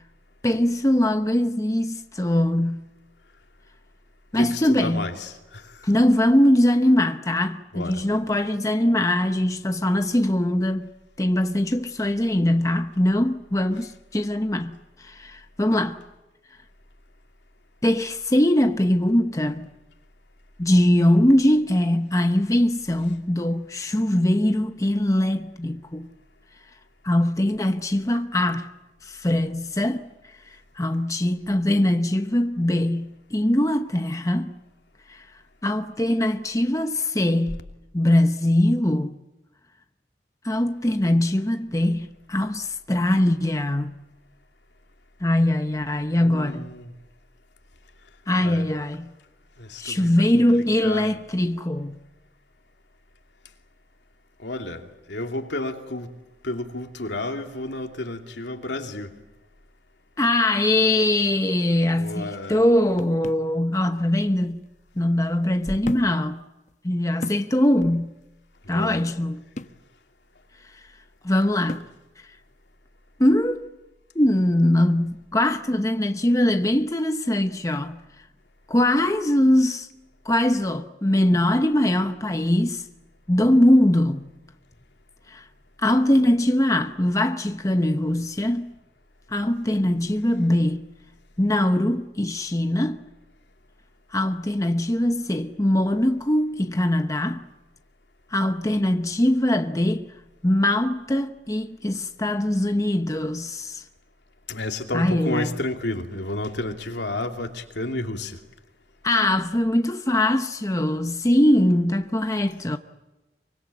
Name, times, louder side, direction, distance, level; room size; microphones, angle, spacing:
voice 1, 0.4-2.9 4.3-5.1 5.8-10.9 11.2-16.0 17.8-19.7 20.6-26.1 27.0-28.7 29.0-30.1 30.8-34.5 35.1-35.2 35.6-37.6 37.9-39.2 40.4-43.9 45.2-46.7 48.3-49.1 49.8-52.0 60.2-64.6 65.0-66.4 66.8-68.1 68.7-69.4 70.7-70.8 71.2-71.8 73.2-73.7 74.1-78.0 78.7-79.9 80.2-82.9 83.3-84.2 85.3-85.5 85.8-88.7 89.3-90.9 91.4-93.0 94.1-97.5 98.3-100.1 100.4-103.8 104.9-105.5 109.0-112.8, left 1 dB, 20° left, 0.8 m, -22 dB
voice 2, 4.3-5.9 7.7-8.0 46.2-46.9 48.4-48.7 49.6-51.2 54.4-56.1 56.4-59.2 61.9-62.6 68.6-69.0 104.5-108.4, left 2 dB, 75° left, 2.8 m, -31 dB
sound 1, 63.0-63.5 64.6-64.7 65.8-66.3 66.7-66.8 67.2-67.5 69.6-69.8 71.7-72.0, left 2 dB, 40° left, 1.1 m, -35 dB
24.5 x 24.0 x 8.5 m
head